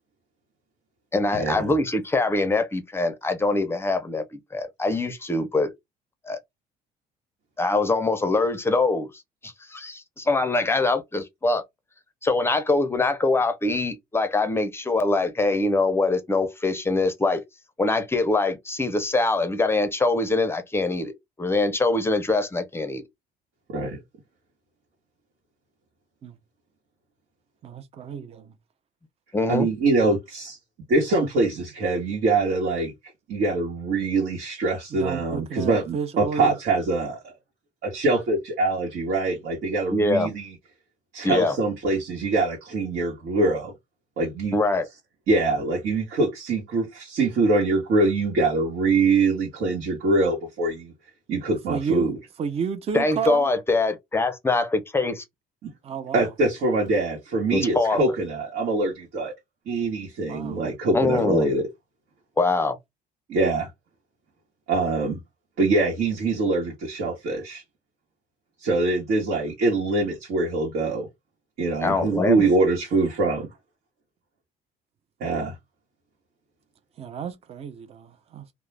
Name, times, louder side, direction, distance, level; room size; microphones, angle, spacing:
voice 1, 1.1-5.7 6.3-6.4 7.6-9.1 9.4-11.6 12.2-17.4 17.8-21.1 21.4-23.0 29.3-29.7 39.9-40.3 41.2-41.6 44.5-44.9 52.9-55.2 57.5-58.0 60.9-61.5 62.4-62.8 71.8-72.5, left 3 dB, 15° left, 0.5 m, -23 dB
voice 2, 27.6-28.5 34.9-36.6 51.7-52.1 52.4-53.5 55.8-56.3 60.3-60.6 77.0-78.4, right 6 dB, 35° right, 0.5 m, -31 dB
voice 3, 29.5-30.6 30.9-32.9 33.3-37.3 37.8-40.5 41.1-43.7 44.2-44.5 45.3-50.9 51.3-52.2 56.1-59.3 59.7-61.6 63.3-63.7 64.7-65.2 65.6-67.6 68.6-71.1 71.6-73.4 75.2-75.5, right 3 dB, 70° right, 1.1 m, -24 dB
2.3 x 2.0 x 3.1 m
cardioid pair, 110°, 17 cm